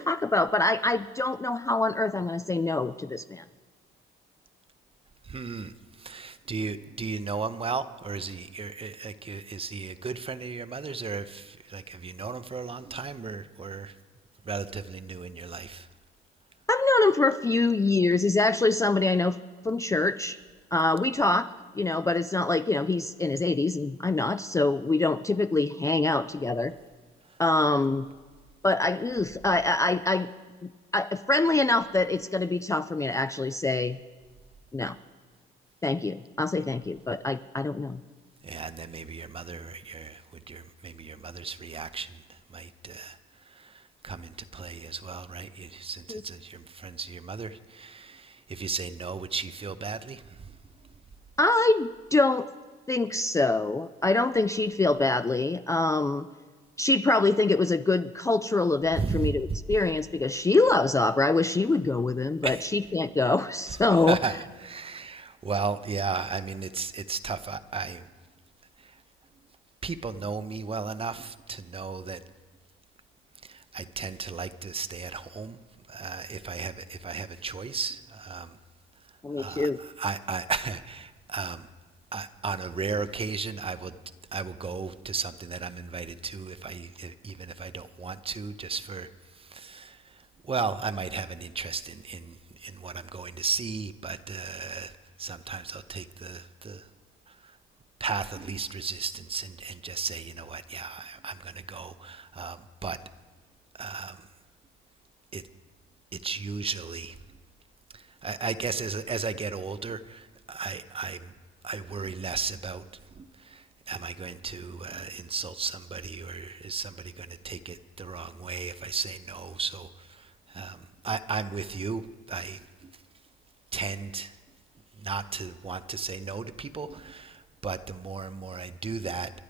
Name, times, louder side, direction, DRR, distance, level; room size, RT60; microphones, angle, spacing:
voice 1, 0.0-3.4 16.7-19.4 19.6-20.4 20.7-26.7 27.4-28.1 28.6-30.3 30.6-34.0 34.7-35.0 35.8-38.0 46.1-46.2 51.4-52.5 52.9-56.3 56.8-64.2 79.2-79.8, left 2 dB, 15° left, 11 dB, 0.3 m, -25 dB
voice 2, 5.2-14.0 14.4-15.9 27.3-27.4 38.4-50.6 59.0-59.3 60.3-60.5 62.4-62.7 63.7-63.8 64.1-68.1 68.8-69.0 69.8-72.2 73.4-75.6 75.9-78.6 79.3-81.7 82.1-84.0 84.3-94.9 95.2-96.9 97.3-97.6 98.0-103.0 103.7-104.3 105.3-105.4 106.1-107.2 107.9-111.3 111.6-112.9 113.1-122.9 123.7-124.4 125.0-129.3, right 5 dB, 30° right, 13 dB, 0.7 m, -35 dB
29.5 x 11.5 x 3.5 m, 1.4 s
cardioid pair, 90°, 20 cm